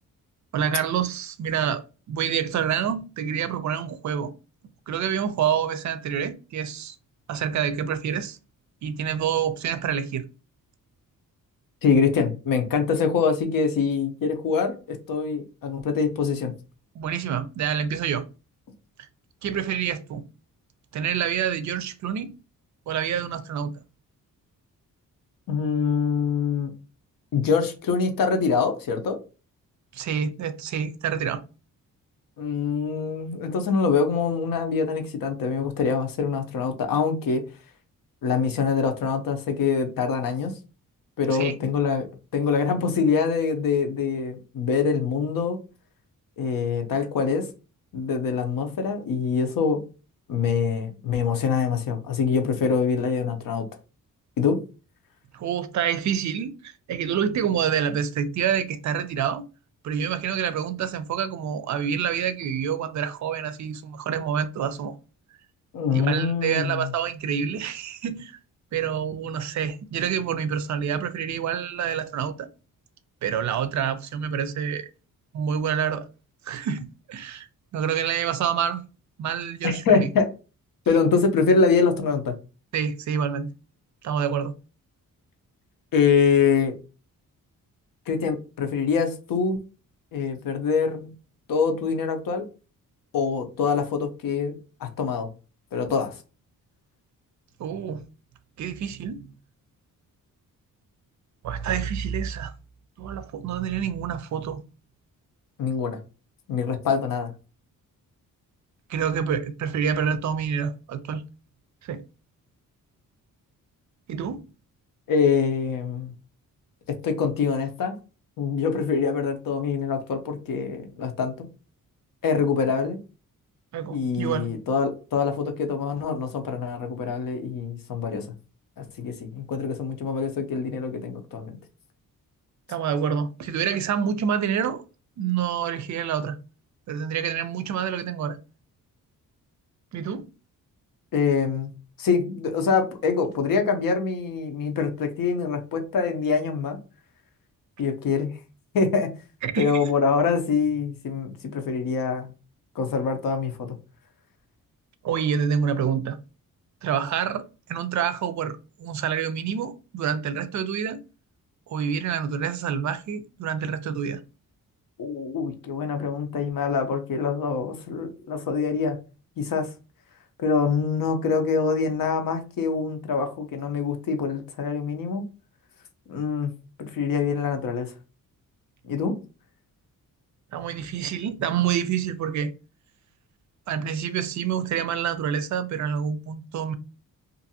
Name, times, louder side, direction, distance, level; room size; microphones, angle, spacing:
voice 1, 0.5-4.3 4.9-7.0 7.3-8.4 8.8-10.3 17.0-18.2 19.4-20.2 20.9-22.4 22.9-23.7 29.9-31.4 41.3-41.5 55.3-59.4 59.8-64.9 65.9-68.4 68.7-72.5 73.2-74.9 75.3-76.1 76.4-77.5 77.7-78.8 79.2-80.1 82.7-83.5 84.0-84.5 97.6-98.0 98.6-99.3 101.4-102.5 103.0-104.6 108.9-111.2 111.8-112.0 114.1-114.5 123.7-124.5 132.7-134.8 135.2-136.4 136.9-138.4 139.9-140.3 149.4-149.8 155.0-156.2 156.8-157.4 157.7-161.0 161.7-164.2 180.5-182.5 183.7-186.7, right 8 dB, 55° right, 0.5 m, -27 dB
voice 2, 11.8-16.5 25.5-26.7 27.3-29.2 32.4-37.4 38.2-40.5 41.2-42.1 42.3-45.6 46.4-47.5 47.9-49.8 50.3-53.7 54.4-54.6 65.7-66.9 79.6-80.3 80.9-82.3 85.9-86.7 88.1-89.6 90.1-91.1 91.5-92.5 93.1-95.3 95.7-96.1 105.6-106.0 106.5-107.3 115.1-116.1 116.9-117.9 118.4-121.5 122.2-123.0 123.9-128.3 128.8-131.6 141.1-141.7 142.0-146.8 147.8-148.3 148.7-149.1 149.6-152.3 152.8-153.8 165.0-169.0 169.4-169.7 170.4-175.2 176.1-176.5 176.8-177.9 178.8-179.2, left 5 dB, 70° left, 0.7 m, -24 dB
2.6 x 2.6 x 2.7 m
cardioid pair, 95°, 35 cm